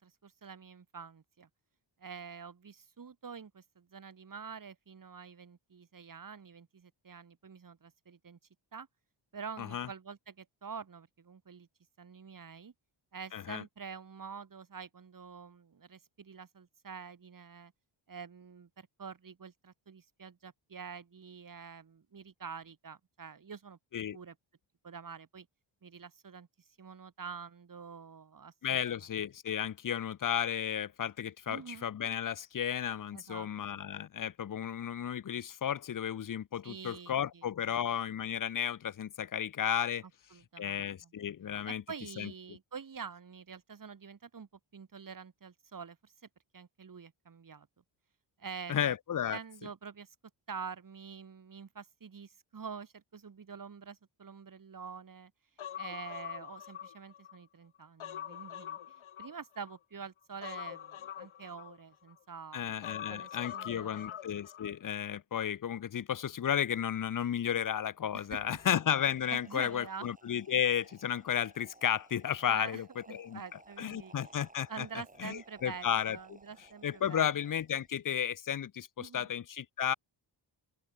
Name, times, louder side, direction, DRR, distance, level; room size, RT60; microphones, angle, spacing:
voice 1, 0.0-1.5 2.0-8.4 8.7-8.9 9.3-11.7 12.0-12.7 13.1-17.7 18.1-23.8 24.1-24.4 24.8-25.5 25.8-26.5 26.8-29.1 31.5-31.9 33.1-33.8 36.6-37.9 40.3-41.1 41.7-46.1 46.5-47.7 48.4-48.9 49.3-50.2 50.5-55.3 55.8-64.2 68.1-68.4 69.3-70.1 72.5-74.3 74.7-77.3 79.0-79.3, right 6 dB, 40° right, 5.7 m, -47 dB
voice 2, 13.3-13.6 23.9-24.2 28.6-40.0 40.6-41.8 42.2-42.3 48.7-49.4 62.5-73.4 73.8-74.9 75.2-76.2 76.8-79.9, left 9 dB, 40° left, 0.7 m, -33 dB
Human voice, 55.6-57.4 57.8-59.8 60.4-62.2 62.8-64.8 65.0-65.2, left 10 dB, 75° left, 2.1 m, -44 dB
sound 1, 68.2-77.9, right 2 dB, 15° right, 6.3 m, -59 dB
open air
wide cardioid pair, 160°, 49 cm